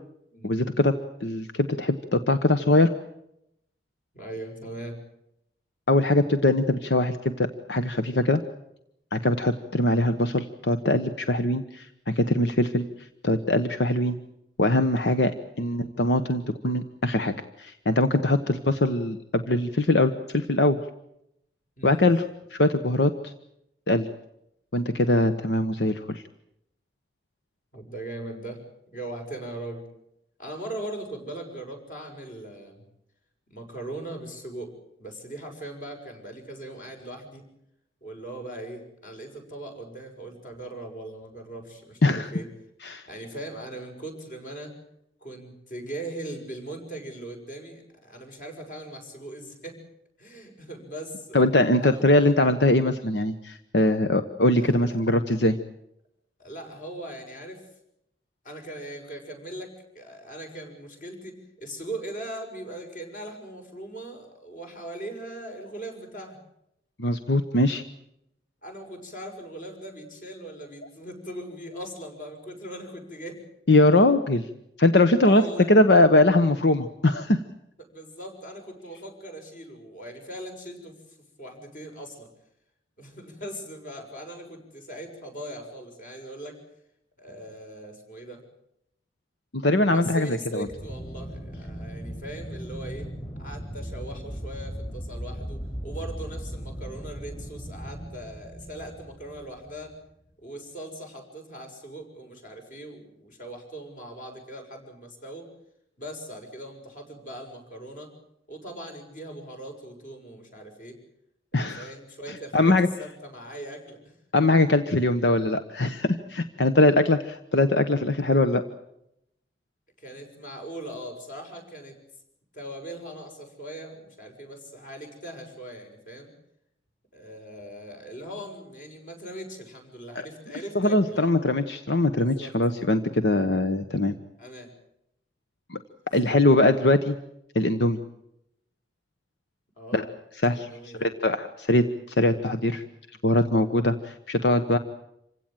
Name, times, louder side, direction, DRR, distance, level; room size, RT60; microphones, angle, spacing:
voice 1, 0.4-0.9 1.2-2.9 5.9-8.4 9.1-12.8 13.2-14.2 14.6-15.3 15.6-20.8 21.8-22.2 22.5-23.3 23.9-24.1 24.7-26.2 42.0-42.3 42.8-43.0 51.3-55.6 67.0-67.8 73.7-74.4 74.8-75.4 75.7-77.4 89.5-90.7 111.5-111.9 112.5-112.9 114.3-118.6 130.7-134.1 135.7-135.8 136.1-137.1 137.5-138.0 139.9-140.1 140.4-140.7 141.0-141.8 142.2-142.8 143.2-144.8, left 2 dB, 85° left, 9 dB, 1.2 m, -22 dB
voice 2, 4.1-5.0 15.5-15.8 21.8-22.0 27.7-28.6 28.9-29.8 30.4-32.8 33.5-34.7 35.0-37.4 38.0-42.5 43.1-44.7 45.2-49.8 50.2-51.4 51.8-52.3 54.6-55.2 56.4-57.6 58.4-66.4 68.6-73.4 75.2-75.7 77.8-81.0 81.4-82.3 83.0-86.6 87.2-88.4 89.9-93.1 93.4-99.9 100.4-105.5 106.0-108.1 108.5-111.0 111.6-114.1 120.0-122.0 122.5-126.3 127.1-131.3 132.2-132.6 134.4-134.7 139.8-140.1 140.4-141.2, right 1 dB, 50° left, 3 dB, 6.7 m, -40 dB
Aircraft, 90.7-100.1, equal, 30° left, 6.0 m, -38 dB
27.5 x 16.5 x 9.1 m, 0.79 s
head